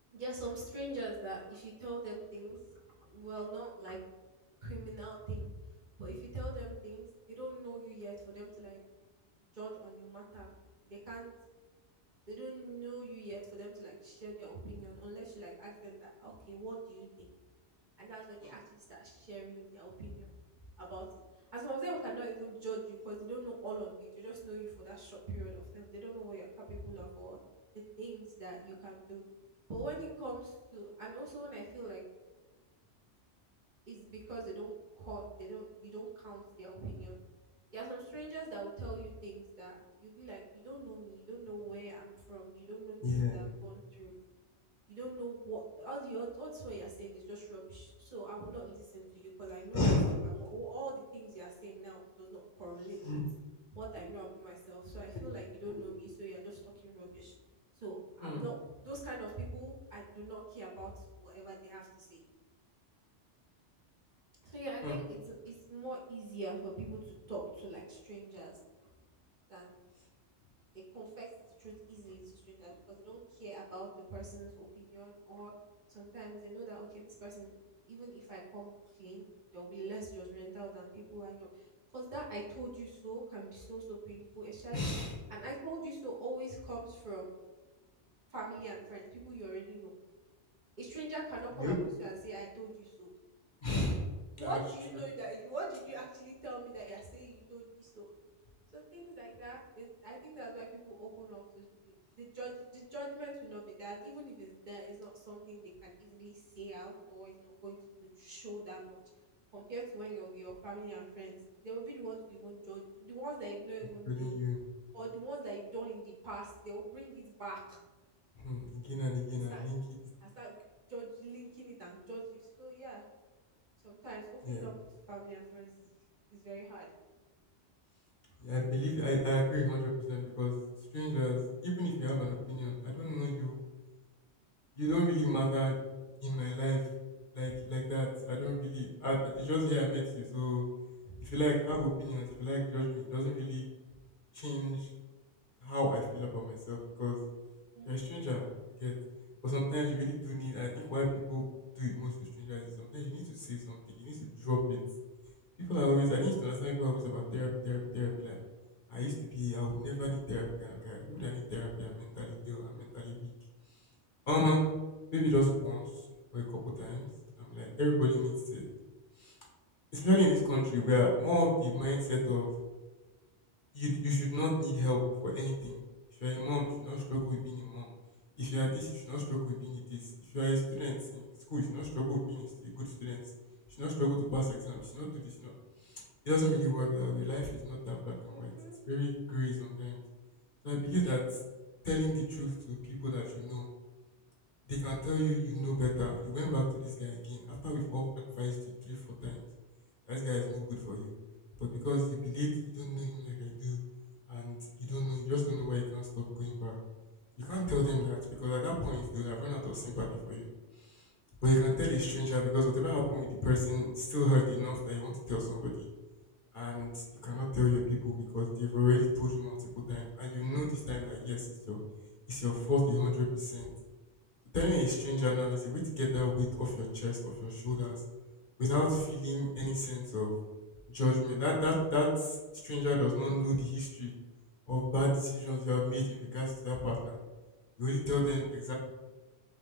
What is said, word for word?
There are some strangers that if you tell them things, well, not like criminal things, but if you tell them things, they don't know you yet for them to like judge on your matter. They can't, they don't know you yet for them to like share their opinion unless you like ask them that, okay, what do you think? And that's when they actually start sharing their opinion about it. As some of them cannot even judge you because they don't know all of it. They just know you for that short period of time. They don't know what you're capable of or the things that you can do. But when it comes to, and also when I feel like it's because they don't call, they don't, you don't count their opinion. There are some strangers that will tell you things that you'll be like, you don't know me, you don't know where I'm from, you don't know the things that Yeah. I've gone through, you don't know what all the what's what you're saying is just rubbish. So I will not listen to you because I know myself and all all the things you are saying now does not correlate with what I know about myself. So I feel like you don't know me, so you're just talking rubbish. So I'm not those kind of people. I do not care about whatever they have to say. So yeah, I think it's it's more easier for people to talk to like strangers than they confess the truth easily to strangers because they don't care about the person's opinion, or sometimes they know that okay, this person, even if I come clean, there'll be less judgmental than people I know. Because that I told you so can be so so painful, especially, and I told you so always comes from family and friends, people you already know. A stranger cannot come up to you Yep. and say, I told you so. What That's do you know true. that what did you actually tell me that you're saying you told me so? So things like that is I think that's why people open up to the, the judge the judgment will not be that even if it's there, it's not something they can easily say out or it's not going to do- show that much compared to when you're with your family and friends. They will be the ones to even judge the ones that you don't even Bringing know you or the ones that you've done in the past, they will bring it back hmm, again and again and and start link it. and start judge linking it and judge you. So yeah, sometimes opening Yeah. up to family and friends is, is very hard. Yeah, I believe I, I agree one hundred percent because strangers, even if you have an opinion, I don't know you. You don't really matter in my life like like that. I don't really. I, it's just here I met you. So if you like have opinions, if you like judge me, it doesn't really change how I feel about myself because you're a Mm-hmm. stranger. You get, but sometimes you really do need. I think why people do it most with strangers is sometimes you need to say something. You need to drop it. People are always. I need to understand people are always about therapy, therapy, therapy. Like I used to be. I would never need therapy. And guy, people that need therapy are mentally ill and mentally weak. Um, maybe just once or a couple times. I'm like everybody needs it, especially in this country where more of the mindset of you you should not need help for anything. If you're a mom, you should not struggle with being a mom. If you are this, you should not struggle with being a this. If you are a student in school, you should not struggle with being a good student. You should not struggle to pass exams. You should not do this. No, it doesn't really work that way. Life is not that black and white. It's Mm-hmm. very grey sometimes. So I believe that telling the truth to people that you know, they can tell you you know better. You went back to this guy again after we've all advised you three, four times. That guy is no good for you. But because you believe you don't know him like I do, and you don't know, you just don't know why you can't stop going back. You can't tell them that because at that point they will have run out of sympathy for you. But you can tell a stranger because whatever happened with the person still hurt enough that you want to tell somebody. And you cannot tell your people because they've already told you multiple times. And you know this time that yes, it's your, it's your fault one hundred percent. Telling a stranger now is a way to get that weight off your chest, off your shoulders, without feeling any sense of judgment. That that that stranger does not know the history of bad decisions you have made in regards to that partner. You only tell them exactly.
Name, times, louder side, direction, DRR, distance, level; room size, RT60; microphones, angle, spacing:
voice 1, 0.1-4.0 4.6-5.5 6.0-8.8 9.5-10.5 10.8-11.3 12.3-17.3 18.0-20.3 20.8-21.0 21.5-27.4 27.7-29.2 29.7-32.0 33.9-37.2 37.7-44.1 44.9-53.2 53.7-57.3 57.7-62.2 64.4-68.5 69.5-69.7 70.9-71.3 71.6-75.5 75.9-77.6 77.9-79.3 79.5-81.7 81.9-84.9 85.3-87.3 88.3-89.9 90.8-93.1 94.4-98.1 98.7-101.7 102.2-109.0 109.5-114.4 114.9-117.8 119.5-119.6 120.2-120.5 120.9-123.0 123.8-124.7 125.1-125.9 126.3-126.9 141.0-141.2 147.7-148.2 188.3-188.8 191.0-191.1, right 2 dB, 45° right, -6 dB, 1.1 m, -44 dB
voice 2, 49.7-50.2 53.0-53.2 55.7-55.8 58.2-58.4 64.8-64.9 84.7-85.1 91.6-91.7 93.6-94.0 94.4-94.6 114.1-114.6 118.4-119.8 124.4-124.6 128.4-130.5 130.9-133.6 134.8-135.7 136.2-136.9 137.3-140.6 141.2-143.6 144.3-144.9 145.6-147.2 147.8-148.5 148.8-148.9 149.4-151.4 151.8-154.8 155.6-158.4 158.9-163.3 164.3-164.6 165.1-165.9 166.3-166.4 166.8-167.1 167.4-168.6 169.2-169.4 169.9-172.5 173.7-175.8 176.2-177.9 178.4-180.0 180.3-181.2 181.5-183.2 183.8-185.5 185.9-188.5 188.9-190.0 190.6-191.2 191.8-193.7 194.7-198.1 198.4-198.6 198.9-199.4 200.1-201.1 201.6-203.8 204.3-206.1 206.4-206.8 207.4-210.5 210.9-211.0 211.4-215.9 216.5-221.8 222.3-223.7 224.5-228.0 228.6-230.3 230.9-232.4 232.6-234.1 234.7-237.2 237.8-238.7, left 1 dB, 50° left, -2 dB, 1.0 m, -32 dB
5.7 x 2.3 x 3.5 m, 1.2 s
omnidirectional pair, 1.2 m